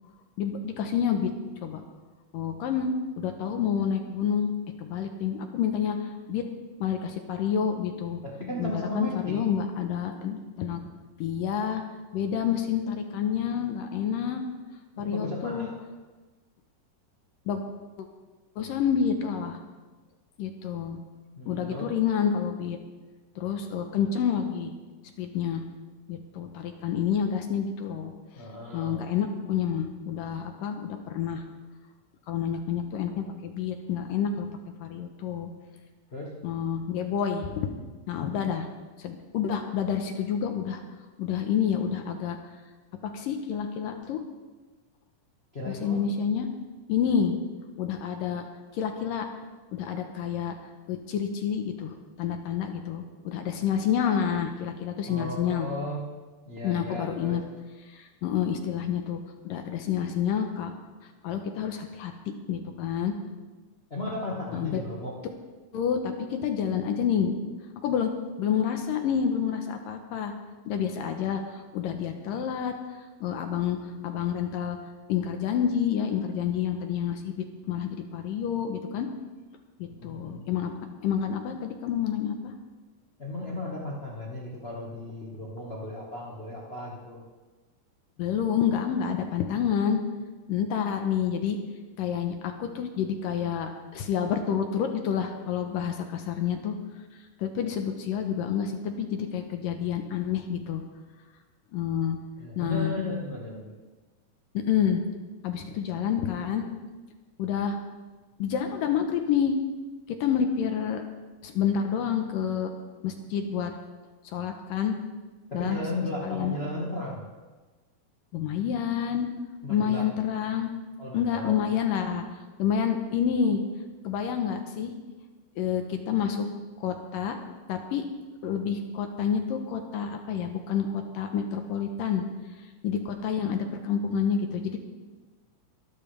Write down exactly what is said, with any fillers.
Di, dikasihnya beat coba. Oh kan udah tahu mau naik gunung, eh kebalik ting. Aku mintanya beat malah dikasih vario gitu. Tapi kan sementara kan vario nggak ada tenaga. Iya, beda mesin tarikannya, nggak enak. Vario tuh bagusan beat lah, gitu. Udah gitu ringan kalau beat, terus uh, kenceng lagi speednya, gitu. Tarikan ininya gasnya gitu loh. Nggak uh, enak punya mah. Udah apa? Udah pernah. Kalau nanyak-nanyak tuh enaknya pakai beat, nggak enak kalau pakai vario tuh. Uh, G-boy. Nah udah dah, udah udah dari situ juga udah udah ini ya udah agak apa sih kila-kila tuh bahasa Indonesianya ini udah ada kila-kila, udah ada kayak uh, ciri-ciri gitu, tanda-tanda gitu, udah ada sinyal-sinyal. Nah kila-kila tuh sinyal-sinyal. Oh, iya, nah aku iya, baru inget uh, istilahnya tuh udah ada sinyal-sinyal kalau kita harus hati-hati gitu kan. Emang ada pantangan gitu? Tuh, tapi kita jalan aja nih. Aku belum belum ngerasa nih, belum ngerasa apa-apa. Udah biasa aja. Udah dia telat. Uh, abang abang rental ingkar janji ya, ingkar janji yang tadinya ngasih beat malah jadi vario gitu kan? Gitu. Emang apa? Emang kan apa? Tadi kamu mau nanya apa? Emang emang ada pantangannya gitu kalau di Bromo nggak boleh apa, nggak boleh apa gitu? Belum, nggak nggak ada pantangan. Ntar nih, jadi kayaknya aku tuh jadi kayak sial berturut-turut gitulah kalau bahasa kasarnya tuh. Tapi disebut sial juga enggak sih, tapi jadi kayak kejadian aneh gitu. Hmm, nah, mm-mm. Abis itu jalan kan, udah di jalan udah maghrib nih. Kita melipir sebentar doang ke masjid buat sholat kan. Dan sekalian lumayan, lumayan terang. Enggak, lumayan lah, lumayan ini, kebayang nggak sih e, kita masuk kota, tapi lebih kotanya tuh kota apa ya, bukan kota metropolitan, jadi kota yang ada perkampungannya gitu, jadi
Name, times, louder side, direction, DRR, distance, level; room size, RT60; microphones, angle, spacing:
voice 1, 0.4-1.3 1.6-1.8 2.3-2.9 3.2-4.5 4.8-6.0 6.3-6.4 6.8-8.2 8.6-10.8 11.2-11.8 12.1-14.4 15.0-15.7 17.5-17.6 18.0-18.1 18.6-19.6 20.4-21.0 21.5-22.8 23.4-24.7 25.2-25.6 26.1-28.1 28.7-31.4 32.3-34.5 34.8-35.5 36.4-37.7 38.1-38.7 39.0-40.8 41.2-42.4 43.1-44.2 45.7-46.5 46.9-47.4 47.8-48.4 48.7-49.3 49.7-50.6 50.9-55.7 56.6-57.4 57.9-59.2 59.4-60.7 61.2-62.1 62.5-63.1 64.5-64.8 65.7-66.1 66.4-67.3 67.8-68.1 68.4-70.3 70.7-72.7 73.2-74.8 75.1-79.1 79.8-82.5 88.2-90.0 90.5-91.6 92.0-96.8 97.4-100.8 101.7-102.2 102.6-102.9 104.5-105.0 105.4-106.6 107.4-107.8 108.4-109.6 110.2-111.0 111.4-112.7 113.0-113.7 114.3-115.0 115.5-115.8 116.2-116.6 118.3-119.3 119.7-120.7 121.1-122.2 122.6-123.6 124.0-124.9 125.6-126.5 126.8-127.4 127.7-128.0 128.4-132.2 132.8-134.8, left 8 dB, 70° left, 5 dB, 2.5 m, -28 dB
voice 2, 8.2-9.6 15.0-15.7 21.4-21.9 28.3-29.0 36.1-36.3 45.5-46.2 55.0-56.1 56.5-57.4 63.9-65.2 79.9-80.4 83.2-87.2 102.4-103.7 115.5-117.3 119.6-120.1 121.0-121.7, left 1 dB, 50° left, -4 dB, 0.7 m, -35 dB
23.0 x 12.5 x 3.4 m, 1.3 s
omnidirectional pair, 4.3 m